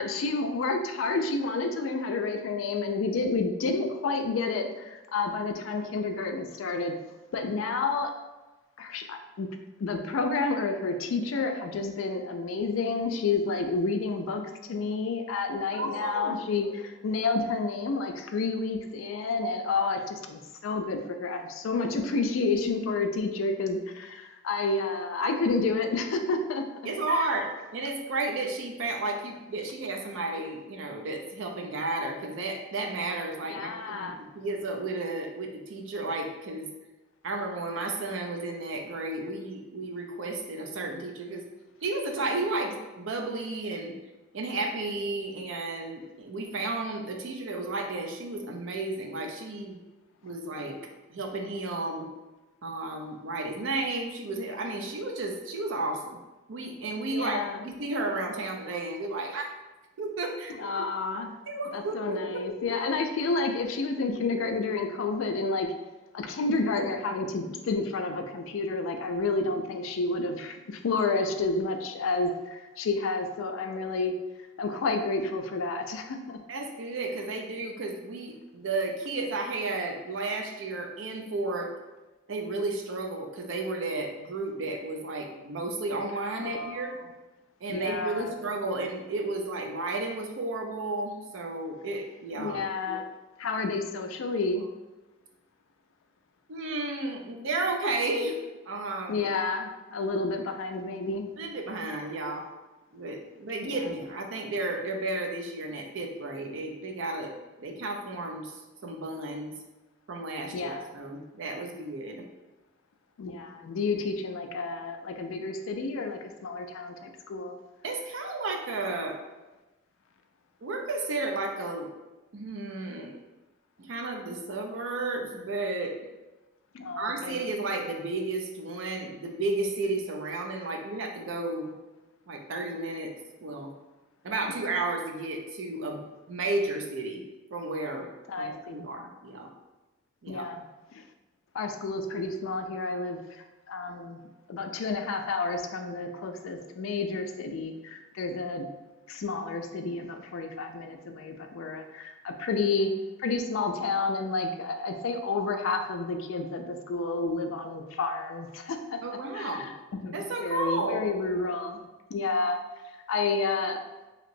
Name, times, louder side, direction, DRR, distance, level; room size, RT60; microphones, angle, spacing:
voice 1, 0.0-7.0 7.3-8.1 8.8-9.5 9.8-14.4 14.7-26.7 33.5-34.2 57.1-57.6 60.5-61.4 61.7-65.7 66.1-74.1 74.6-76.4 86.4-87.0 87.7-88.4 92.4-93.1 93.4-94.7 99.1-101.4 103.6-103.8 110.5-110.9 113.2-117.6 126.7-127.4 138.3-138.9 140.3-140.6 140.9-141.0 141.5-143.2 143.7-144.2 144.5-148.7 149.1-152.9 153.2-159.0 159.3-160.2 160.4-161.8 162.1-162.6 163.1-163.8, left 3 dB, 80° left, 6 dB, 0.4 m, -30 dB
voice 2, 15.7-16.4 26.8-36.7 37.2-41.4 41.8-44.0 44.3-49.8 50.2-50.8 51.1-52.1 52.6-56.2 56.5-59.4 60.0-60.5 61.5-62.4 76.5-81.7 82.3-86.9 87.6-92.6 96.5-99.3 101.4-102.4 102.9-107.3 107.6-109.5 110.1-112.2 117.8-119.2 120.6-121.9 122.3-123.2 123.8-125.9 127.0-131.7 132.3-133.1 133.4-133.7 134.2-137.2 137.5-138.1 138.4-139.5 140.2-140.5 159.0-159.7 160.1-161.0, right 2 dB, 75° right, 2 dB, 0.5 m, -33 dB
2.9 x 2.9 x 2.6 m, 1.1 s
head